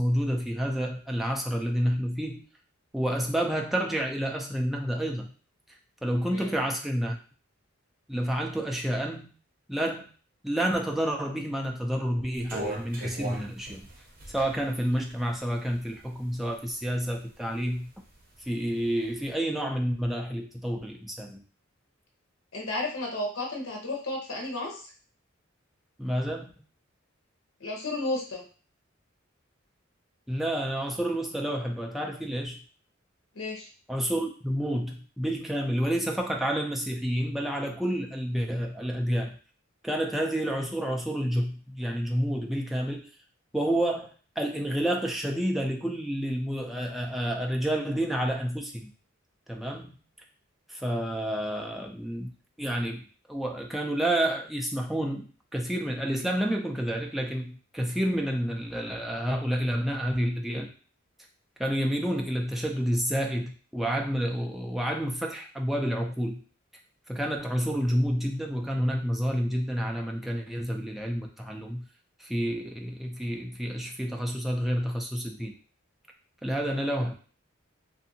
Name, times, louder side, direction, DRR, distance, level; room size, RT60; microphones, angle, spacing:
voice 1, 0.0-2.4 2.9-5.3 6.0-7.2 8.1-9.3 9.7-10.1 10.4-13.9 14.3-17.9 18.5-21.4 26.0-26.5 30.3-32.6 33.9-39.4 39.8-43.1 43.5-44.1 44.4-48.9 49.5-49.9 50.7-52.3 52.6-55.3 55.5-60.7 61.6-66.4 67.1-71.9 72.2-75.6 76.4-77.1, equal, ahead, 0 dB, 0.3 m, -29 dB
sound 1, 12.4-16.3 16.8-17.8 18.1-19.1, right 1 dB, 45° right, 0.9 m, -39 dB
voice 2, 22.5-24.9 27.6-28.4 33.3-33.7, left 2 dB, 85° left, 0 dB, 0.8 m, -33 dB
2.6 x 2.5 x 2.6 m, 0.39 s
head